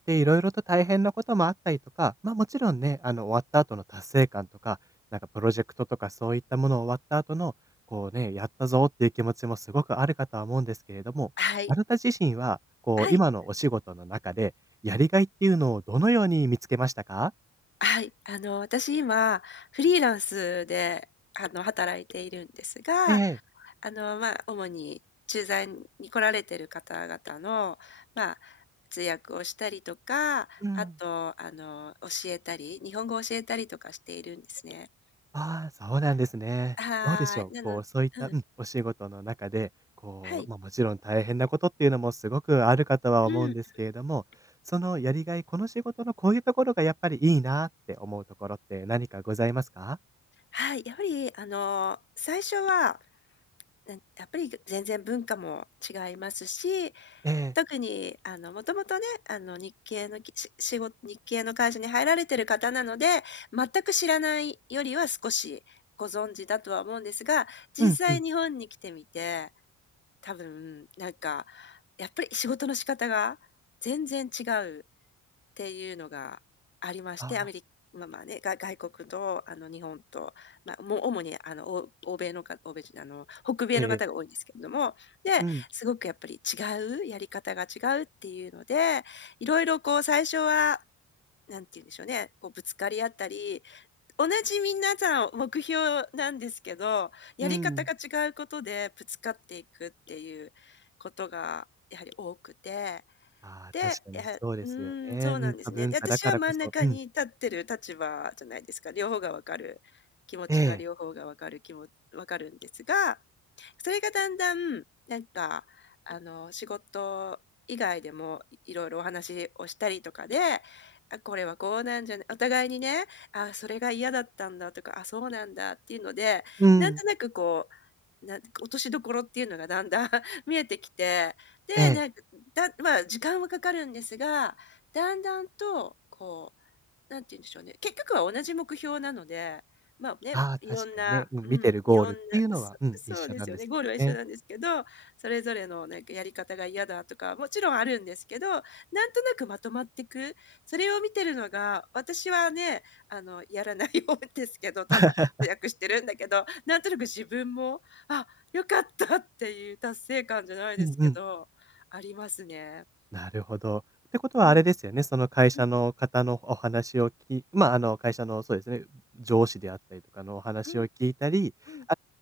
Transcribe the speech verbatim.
で、色々と大変なこともあったりとか、ま、もちろんね、あの、終わった後の達成感とか、なんかプロジェクトとかそういったもの終わった後の、こうね、やったぞっていう気持ちもすごくあるかとは思うんですけれども、はい。あなた自身は、こう、はい。今のお仕事の中で、やりがいっていうのをどのように見つけましたか？はい、あの、私今、フリーランスで、あの、働いているんですが、ええ。あの、ま、主に駐在に来られてる方々の、ま、通訳をしたりとか、あうん。と、あの、教えたり、日本語を教えたりとかしているんですね。ああ、そうなんですね。どうでしはい。ょう、なのこう、そういったうん。うん、お仕事の中で、こう、はい。ま、もちろん大変なことっていうのもすごくあるかとはうん。思うんですけれども、そのやりがい、この仕事のこういうところがやっぱりいいなって思うところって何かございますか？はい、やはり、あの、最初は、うん、やっぱり全然文化も違いますし、ええ。特に、あの、もともとね、あの、日系のきししご日系の会社に入られてる方なので、全く知らないよりは少しご存知だとは思うんですが、うんうん。実際日本に来てみて、多分、なんか、やっぱり仕事の仕方が全然違うっていうのがありまして、アああ。メリままあね、が外国と、あの、日本と、ま、もう主に、あの、お欧米のか欧米じゃあの、北米ええ。の方が多いんですけれども、で、うん。すごくやっぱり違う、やり方が違うっていうので、色々こう最初は、なんて言うんでしょうね、こうぶつかり合ったり、同じ皆さん目標なんですけど、やり方うん。が違うことでぶつかっていくっていうことがやはり多くて、ああ、で、確かにやはそうですようーん、ね。そううん、多なんですね。で、文化だ私は真んからこそうん。中に立ってる立場じゃないですか。両方が分かる、気持ちがええ。両方が分かるきも分かるんですが、それがだんだん、なんか、あの、仕事以外でも、い色々お話をしたりとかで、あ、これはこうなんじゃなお互いにね、あ、それが嫌だったんだとか、あ、そうなんだっていうので、うん。なんとなくこう、なん落としどころっていうのがだんだん見えてきて、で、ええ。なんか、だま、時間はかかるんですが、だんだんと、こう、なんて言うんでしょうね、結局は同じ目標なので、ま、ね、ああ、いろ確かにね、んなうん、見てうん、るゴールっいろんなていうのは、そうん、一緒なんでそうですよね、ゴールは一緒すよね。なんですけど、それぞれのなんかやり方が嫌だとか、もちろんあるんですけど、なんとなくまとまってく、それを見てるのが、私はね、あの、やらない方ですけど、ただ通訳してるんだけど、なんとなく自分も、あ、良かったっていう達成感じゃないですうんうん。けど、ありますね。なるほど。ってことはあれうん。ですよね、その会うん。社の方のお話をきま、あの、会社のそうですね、上司であったりとかのお話をうん。聞いたり、うん。あ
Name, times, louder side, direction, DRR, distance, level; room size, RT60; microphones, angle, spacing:
voice 1, 0.0-4.8 5.1-5.6 6.0-7.5 7.9-11.3 11.7-12.6 12.9-14.5 14.8-17.3 23.1-23.4 30.6-30.9 35.3-36.8 37.0-39.7 40.0-44.2 44.7-50.0 57.2-57.5 67.8-68.2 77.2-77.4 83.7-84.0 85.4-85.6 97.4-97.8 103.4-106.2 106.8-106.9 110.5-110.8 126.6-127.0 131.8-132.0 140.3-140.8 141.1-143.6 144.0-144.2 154.9-155.3 160.8-161.2 163.1-163.8 164.1-168.8 169.3-171.9, right 2 dB, 10° right, 0.5 m, -26 dB
voice 2, 11.4-11.7 13.0-13.2 17.8-21.1 21.3-23.2 23.8-25.0 25.3-28.6 28.9-34.9 36.8-37.8 38.1-38.3 40.2-40.5 43.3-43.5 50.5-53.0 53.9-57.2 57.5-69.5 70.2-73.4 73.8-74.8 75.6-76.4 76.8-77.6 77.9-90.8 91.5-92.5 92.8-93.8 94.2-98.9 99.2-100.7 101.0-101.6 101.9-103.0 103.7-109.7 110.3-111.9 112.1-113.2 113.6-115.6 116.1-117.4 117.7-127.8 128.2-132.1 132.6-135.9 136.2-136.5 137.1-139.6 140.0-142.4 143.1-155.0 155.4-158.2 158.5-160.9 161.2-161.4 161.9-162.8 164.4-164.6 165.6-165.7 170.6-170.9 171.7-171.8, left 7 dB, 40° left, 1.4 m, -31 dB
open air
cardioid pair, 90°, 30 cm